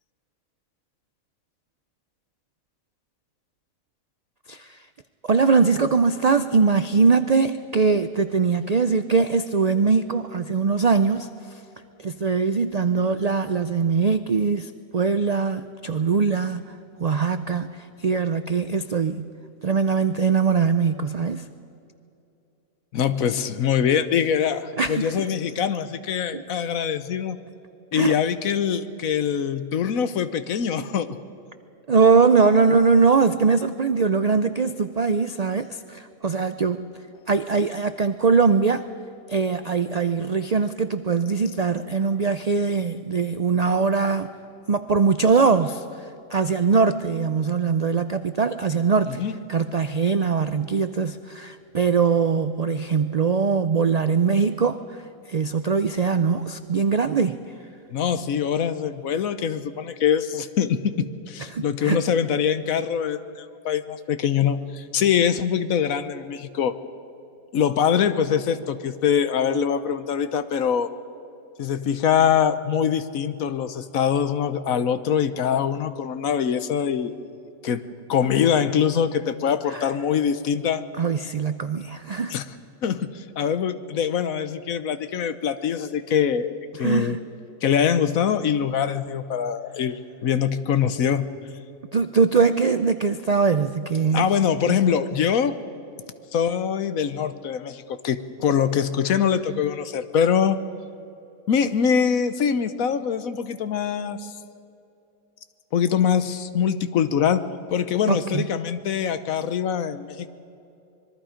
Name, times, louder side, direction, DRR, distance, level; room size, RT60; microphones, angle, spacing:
voice 1, 4.5-4.8 5.2-11.3 12.0-16.7 17.0-19.3 19.6-21.5 24.8-25.3 26.3-26.4 27.9-28.2 31.9-36.9 37.3-38.9 39.3-44.3 44.7-45.8 46.3-49.2 49.5-55.0 55.3-57.4 61.5-62.0 79.7-79.9 81.0-82.3 86.8-87.2 91.9-94.3 94.7-94.8 108.1-108.5, right 5 dB, 70° right, 11 dB, 0.3 m, -21 dB
voice 2, 22.9-27.4 27.9-31.2 49.1-49.3 57.9-66.8 67.5-70.9 71.6-77.1 77.6-77.8 78.1-80.8 82.3-82.4 82.8-87.2 87.6-91.3 94.1-95.5 96.3-100.6 101.5-104.3 105.7-107.4 107.7-110.3, left 8 dB, 80° left, 12 dB, 1.3 m, -23 dB
25.5 x 22.0 x 5.1 m, 2.7 s
omnidirectional pair, 1.4 m